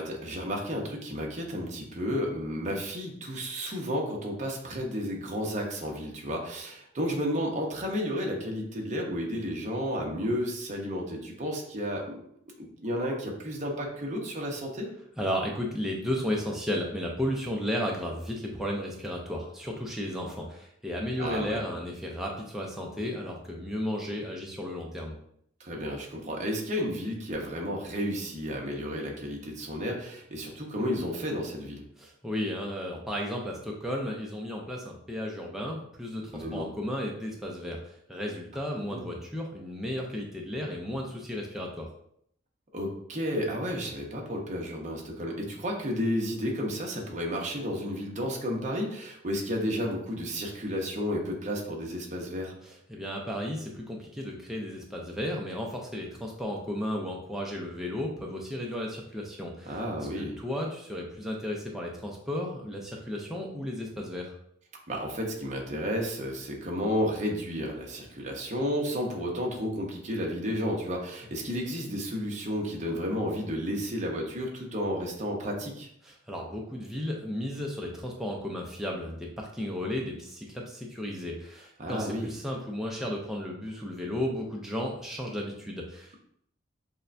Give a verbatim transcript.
J'ai remarqué un truc qui m'inquiète un petit peu. Ma fille tousse souvent quand on passe près des grands axes en ville, tu vois. Donc je me demande, entre améliorer la qualité de l'air ou aider les gens à mieux s'alimenter, tu penses qu'il y a, il y en a un qui a plus d'impact que l'autre sur la santé? Alors écoute, les deux sont essentiels, mais la pollution de l'air aggrave vite les problèmes respiratoires, surtout chez les enfants. Et améliorer Ah l'air a ouais, un effet rapide sur la santé, alors que mieux manger agit sur le long terme. très bien, je comprends. Est-ce qu'il y a une ville qui a vraiment réussi à améliorer la qualité de son air et surtout comment ils ont fait dans cette ville? Oui, hein, alors, par exemple à Stockholm, ils ont mis en place un péage urbain, plus de Mais transports en non. commun et d'espaces verts. Résultat, moins de voitures, une meilleure qualité de l'air et moins de soucis respiratoires. Ok, ah ouais, je savais pas pour le péage urbain à Stockholm. Et tu crois que des idées comme ça, ça pourrait marcher dans une ville dense comme Paris? Ou est-ce qu'il y a déjà beaucoup de circulation et peu de place pour des espaces verts? Eh bien, à Paris, c'est plus compliqué de créer des espaces verts, mais renforcer les transports en commun ou encourager le vélo peuvent aussi réduire la circulation. Ah Est-ce que oui. toi, tu serais plus intéressé par les transports, la circulation ou les espaces verts? Bah en fait, ce qui m'intéresse, euh, c'est comment réduire la circulation sans pour autant trop compliquer la vie des gens, tu vois. Est-ce qu'il existe des solutions qui donnent vraiment envie de laisser la voiture tout en restant pratique? Alors, beaucoup de villes misent sur des transports en commun fiables, des parkings relais, des pistes cyclables sécurisées. Quand Ah c'est plus oui. simple ou moins cher de prendre le bus ou le vélo, beaucoup de gens changent d'habitude.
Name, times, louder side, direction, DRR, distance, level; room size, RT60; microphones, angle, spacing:
voice 1, 0.0-12.2 12.6-14.9 21.2-21.6 25.6-31.8 36.3-36.7 38.9-39.1 42.7-52.5 59.7-60.4 64.9-75.9 81.8-82.3, equal, 35° right, 0 dB, 0.8 m, -32 dB
voice 2, 15.2-25.2 32.0-41.9 52.6-59.8 60.2-64.4 76.0-86.2, left 1 dB, ahead, -2 dB, 0.4 m, -34 dB
6.5 x 2.2 x 2.6 m, 0.70 s
head